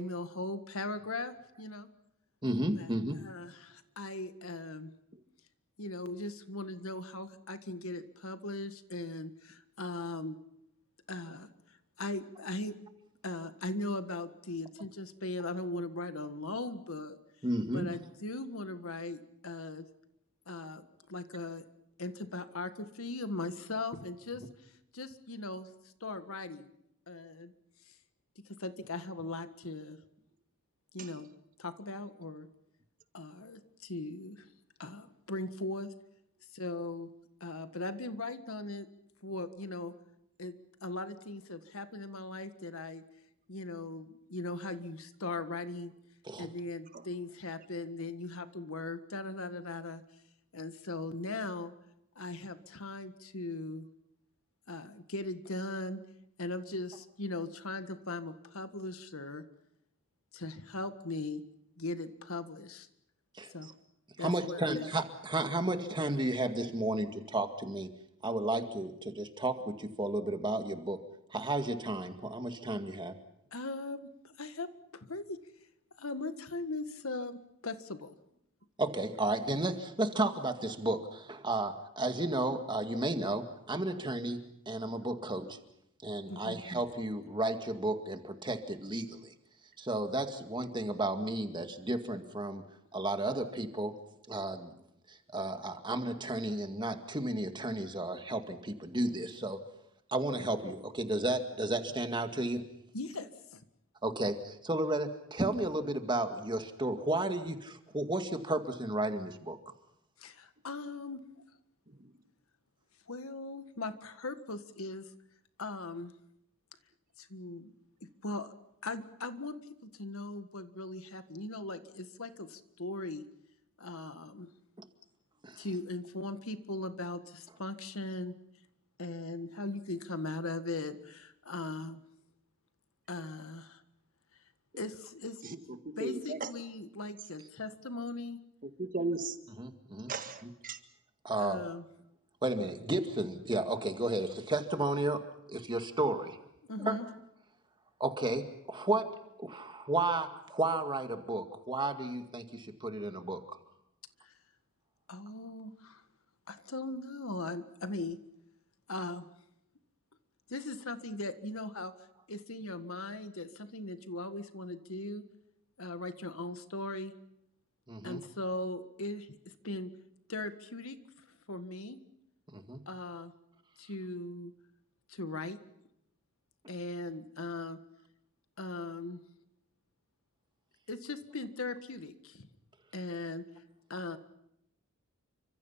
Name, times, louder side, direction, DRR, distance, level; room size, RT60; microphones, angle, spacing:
voice 1, 0.0-1.9 2.8-2.9 3.2-4.9 5.8-10.4 11.1-11.5 12.0-12.7 13.2-17.2 17.7-19.8 20.5-21.6 22.0-24.4 24.9-25.7 26.0-26.7 27.1-27.5 27.9-28.0 28.4-30.0 30.9-31.3 31.6-32.5 33.1-34.4 34.8-35.9 36.5-37.1 37.4-38.9 39.2-39.9 40.4-43.0 43.5-45.9 46.4-50.0 50.5-51.7 52.1-53.9 54.7-56.0 56.4-59.4 60.3-61.4 61.8-62.9 63.5-63.7 64.2-64.9 73.5-75.4 76.0-78.1 79.5-79.6 86.3-86.6 102.9-103.6 110.2-111.2 113.1-115.0 115.6-116.1 117.2-117.7 118.2-118.5 118.8-119.6 119.8-123.2 123.8-124.5 125.6-128.3 129.0-132.0 133.1-133.8 134.8-135.4 136.0-138.4 141.4-141.8 146.7-147.1 154.2-154.3 155.1-156.0 156.5-158.2 158.9-159.3 160.5-161.9 162.3-165.2 165.8-167.1 168.0-169.3 169.6-169.9 170.3-171.0 171.5-172.0 172.9-173.3 173.8-174.5 175.1-175.6 176.7-177.8 178.6-179.2 180.9-182.5 182.9-183.4 183.9-184.2, left 2 dB, 80° left, 10 dB, 1.7 m, -39 dB
voice 2, 2.4-3.2 17.4-17.9 46.3-46.5 63.4-63.5 64.2-67.9 68.2-71.0 71.3-73.1 78.8-84.4 84.7-85.6 86.0-89.3 89.8-92.6 92.9-94.0 94.3-94.7 95.3-99.6 100.1-102.6 104.0-109.6 125.4-125.6 139.6-140.1 141.2-141.6 142.4-146.4 146.8-146.9 148.0-149.1 149.4-153.4 167.9-168.2 172.5-172.8, right 2 dB, 20° right, 7 dB, 2.0 m, -33 dB
voice 3, 135.4-136.5 138.6-139.4 140.1-140.8, right 3 dB, 40° right, 9 dB, 1.7 m, -37 dB
29.5 x 25.5 x 5.8 m, 0.78 s
head